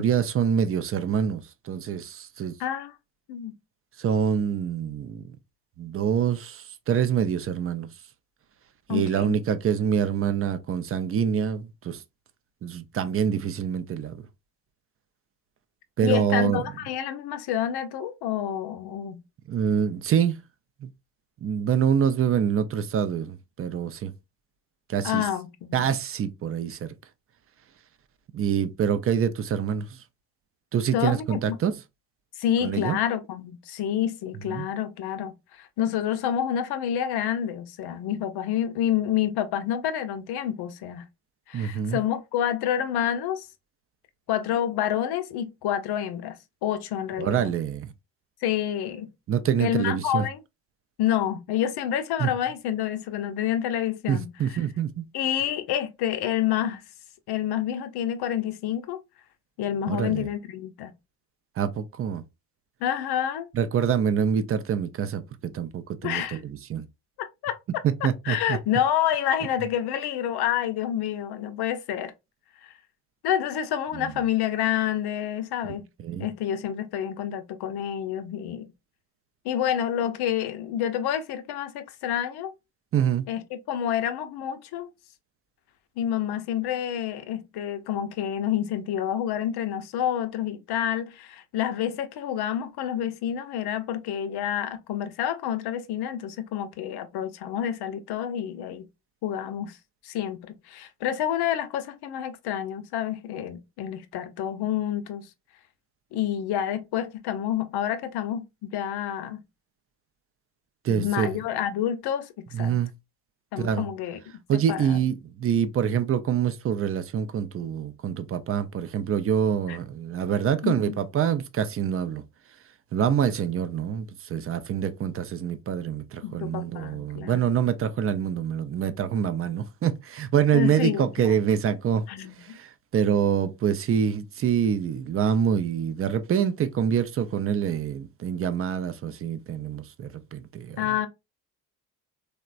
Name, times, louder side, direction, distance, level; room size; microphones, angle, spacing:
voice 1, 0.0-2.5 4.0-5.4 5.8-7.9 8.9-12.0 12.6-14.2 16.0-16.6 19.5-20.4 20.8-20.9 21.4-24.1 24.9-25.3 25.7-26.9 28.3-30.0 30.7-31.7 32.6-33.0 34.5-34.7 41.5-42.0 47.2-47.9 49.3-50.3 52.2-52.3 54.1-55.1 59.9-60.3 61.6-62.2 63.5-66.9 67.8-68.6 73.9-74.1 75.6-76.3 82.9-83.3 110.8-111.4 112.5-112.9 113.6-113.9 114.5-122.2 122.9-132.1 132.4-140.9, right 8 dB, 30° right, 0.4 m, -26 dB
voice 2, 2.6-2.9 3.3-3.5 8.9-9.4 16.0-19.2 25.0-25.9 30.9-31.6 32.4-41.1 41.5-43.5 44.3-47.5 48.4-49.1 49.6-50.4 51.0-54.3 55.1-56.8 57.3-59.0 59.6-60.9 62.8-63.5 66.0-66.4 67.2-67.6 68.3-72.1 72.6-72.7 73.2-75.8 76.2-78.7 79.4-82.5 83.3-84.9 86.0-98.9 99.2-99.8 100.0-105.3 106.1-109.4 110.9-112.7 113.5-114.2 114.5-115.0 119.7-119.8 120.6-120.8 126.2-127.4 130.5-131.3 132.1-132.6 140.8-141.1, left 10 dB, 55° left, 0.6 m, -28 dB
3.1 x 2.1 x 2.4 m
hypercardioid pair, 55°, 48 cm